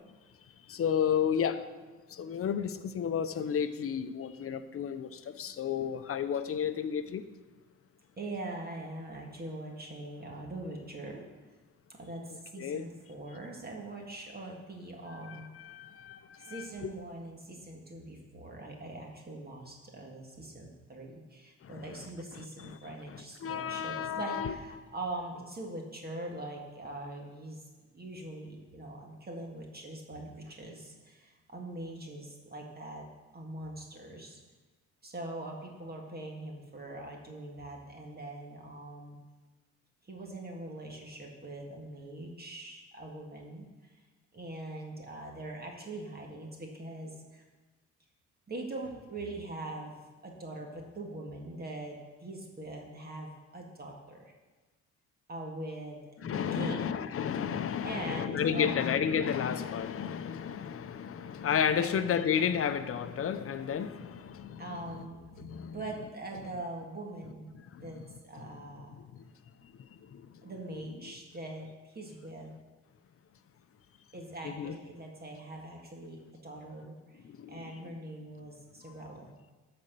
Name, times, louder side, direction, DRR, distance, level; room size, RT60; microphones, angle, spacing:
voice 1, 0.7-1.6 2.2-5.1 5.4-7.2 12.6-12.8 15.3-16.2 16.5-16.9 22.7-22.9 23.4-24.5 56.2-64.8 65.4-65.8 74.4-74.7 77.5-77.6, left 8 dB, 50° left, 11 dB, 0.7 m, -32 dB
voice 2, 8.2-11.2 12.0-12.2 12.5-15.5 16.4-27.6 27.9-33.1 33.3-34.4 35.0-39.2 40.0-43.7 44.3-47.4 48.5-54.3 55.3-57.0 57.8-59.0 61.8-61.9 64.6-65.2 65.7-68.0 68.3-68.9 70.4-72.6 74.1-77.2 77.5-79.3, right 2 dB, 30° right, 0 dB, 1.9 m, -42 dB
12.5 x 4.4 x 6.8 m, 1.2 s
cardioid pair, 90°, 30 cm